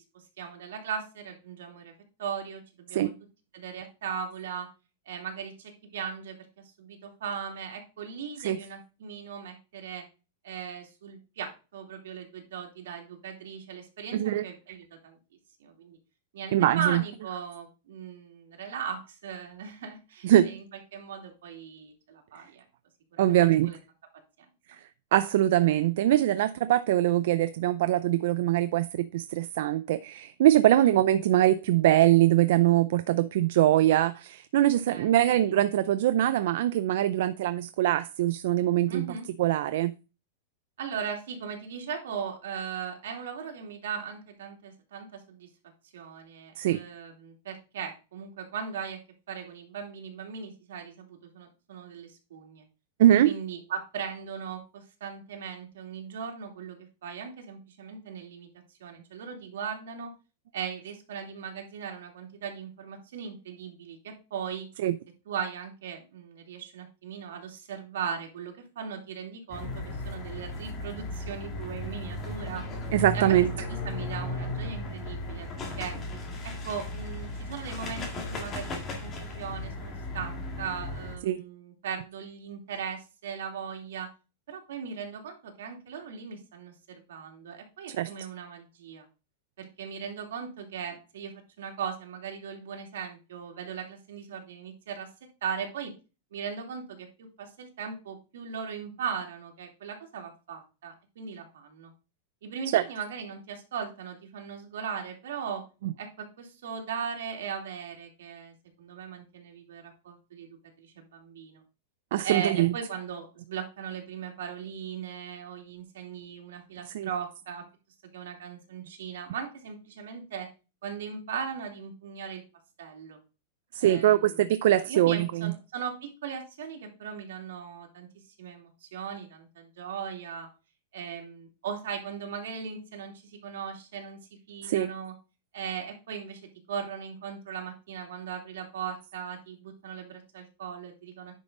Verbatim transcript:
spostiamo dalla classe, raggiungiamo il refettorio, ci dobbiamo Sì. tutti sedere a tavola, ehm, magari c'è chi piange perché ha subito fame. Ecco, lì Sì. devi un attimino mettere, ehm, sul piatto proprio le tue doti da educatrice. L'esperienza Mh-mh. poi aiuta tantissimo, quindi niente Immagino. panico, mhmm, relax e in qualche modo poi ce la fai, ecco. Sicuramente ci vuole Ovviamente. tanta pazienza. Assolutamente. Invece dall'altra parte volevo chiederti, abbiamo parlato di quello che magari può essere più stressante, invece parliamo dei momenti magari più belli, dove ti hanno portato più gioia, non necessa Certo. magari durante la tua giornata, ma anche magari durante l'anno scolastico, ci sono dei momenti in Mh-mh. particolare? Allora sì, come ti dicevo, uhm, è un lavoro che mi dà anche tante s tanta soddisfazione, Sì. uhm, perché comunque quando hai a che fare con i bambini, i bambini si sa, è risaputo, sono sono delle spugne, Mh-mh. quindi apprendono costantemente ogni giorno quello che fai, anche semplicemente nell'imitazione, cioè loro ti guardano e riescono ad immagazzinare una quantità di informazioni incredibili che poi, Sì. se tu hai anche mhmm, riesci un attimino ad osservare quello che fanno, ti rendi conto che sono delle riproduzioni tue in miniatura e a me questa Esattamente. cosa mi dà una gioia incredibile perché, ecco, mhmm, ci sono dei momenti in cui magari c'è confusione, sono stanca, Sì. uhm, perdo l'interesse, la voglia, però poi mi rendo conto che anche loro lì mi stanno osservando e poi è come Certo. una magia, perché mi rendo conto che se io faccio una cosa e magari do il buon esempio, vedo la classe in disordine, inizio a rassettare, poi mi rendo conto che più passa il tempo, più loro imparano che quella cosa va fatta e quindi la fanno. I primi giorni Certo. magari non ti ascoltano, ti fanno sgolare, però Mh. ecco, è questo dare e avere che secondo me mantiene vivo il rapporto di educatrice bambino. Ehm, e poi Assolutamente. quando sbloccano le prime paroline o gli insegni una Sì. filastrocca piuttosto che una canzoncina, ma anche semplicemente quando imparano ad impugnare il pastello. Sì, proprio queste Ehm, piccole io mi azioni em quindi. son sono piccole azioni che però mi danno tantissime emozioni, tanta gioia, ehm, o sai quando magari all'inizio non ci si conosce, non si Sì. fidano, ehm, e poi invece ti corrono incontro la mattina quando apri la porta, ti buttano le braccia al collo e ti dicono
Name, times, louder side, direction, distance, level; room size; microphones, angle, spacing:
voice 1, 0.1-1.9 2.2-3.1 3.5-4.7 5.1-10.1 10.4-15.2 15.6-16.0 16.3-20.6 20.9-22.6 23.1-23.8 24.4-24.5 30.7-31.0 34.9-35.4 38.9-39.3 40.8-45.5 45.9-49.0 49.3-52.6 53.2-58.5 58.8-60.1 60.5-64.7 65.3-72.7 73.1-73.3 73.7-75.5 75.8-76.0 76.4-78.7 79.0-84.1 84.5-89.0 89.6-95.1 95.4-95.9 96.3-101.9 102.4-105.6 106.0-110.5 110.8-111.6 112.2-117.6 118.1-120.5 120.8-122.4 122.8-123.2 123.8-124.4 124.9-128.1 128.4-130.5 130.9-135.1 135.5-136.4 136.7-141.3, right 7 dB, 75° right, 2.9 m, -38 dB
voice 2, 14.1-14.4 16.5-17.0 20.2-20.5 23.2-23.7 25.1-39.1 39.4-39.9 46.6-46.8 53.0-53.3 64.8-65.0 72.9-73.5 81.2-81.4 87.9-88.1 102.7-102.8 105.8-105.9 112.1-112.7 116.9-117.1 123.7-125.5 134.6-134.9, right 13 dB, 55° right, 0.5 m, -23 dB
sound 1, 69.5-81.1, left 1 dB, 20° left, 2.0 m, -36 dB
10.0 x 5.4 x 3.9 m
supercardioid pair, 170°, 0 cm